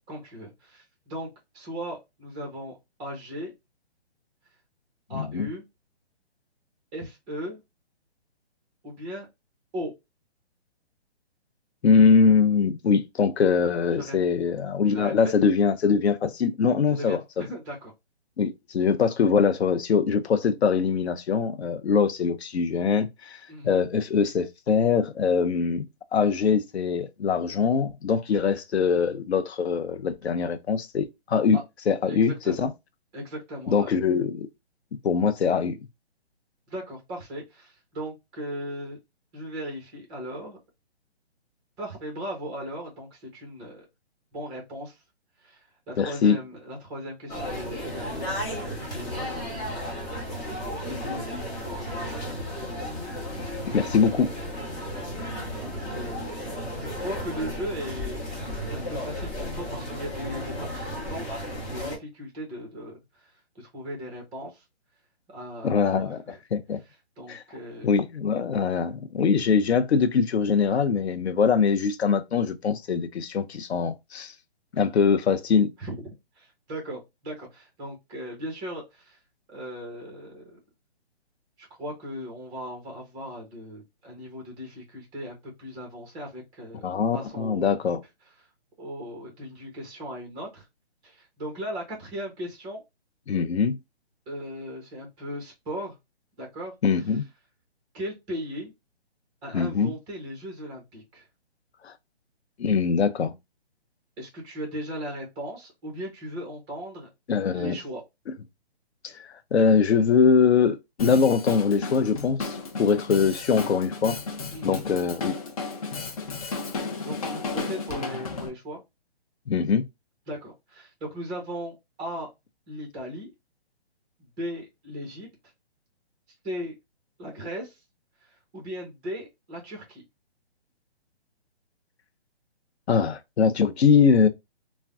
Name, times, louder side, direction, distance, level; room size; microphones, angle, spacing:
voice 1, 0.1-3.5 5.1-5.6 6.9-7.6 8.8-9.3 9.7-9.9 13.9-14.2 14.8-15.1 16.9-17.9 23.5-23.8 31.5-31.6 32.1-32.7 33.1-34.0 36.7-39.0 39.3-40.6 41.8-43.9 44.3-45.0 45.4-49.3 50.3-52.2 55.5-56.5 56.8-62.9 63.2-64.6 65.3-66.4 67.2-68.0 70.7-70.8 75.8-79.2 79.5-80.6 81.6-87.8 88.8-90.7 91.0-92.8 94.3-96.0 96.4-96.7 97.0-97.1 97.9-98.7 99.4-101.3 104.2-107.1 107.5-108.0 114.5-114.9 116.8-118.8 120.3-122.3 122.7-123.3 124.2-125.3 126.4-126.8 127.2-127.8 128.3-130.0, equal, 15° right, 0.9 m, -37 dB
voice 2, 5.1-5.5 11.8-17.4 18.4-25.9 26.1-31.6 31.9-32.7 33.7-34.5 35.0-35.8 46.0-46.4 53.7-54.3 65.6-66.8 67.3-67.4 67.8-74.3 74.7-75.7 86.8-88.0 93.3-93.8 96.8-97.3 99.5-99.9 101.8-101.9 102.6-103.3 107.3-107.8 109.0-109.2 109.5-114.2 114.6-115.4 119.5-119.8 132.9-134.3, left 6 dB, 85° left, 0.6 m, -22 dB
sound 1, 47.3-62.0, equal, 20° left, 1.0 m, -34 dB
Drum kit, 111.0-118.5, left 3 dB, 35° left, 0.6 m, -34 dB
3.4 x 2.2 x 2.4 m
hypercardioid pair, 155°, 32 cm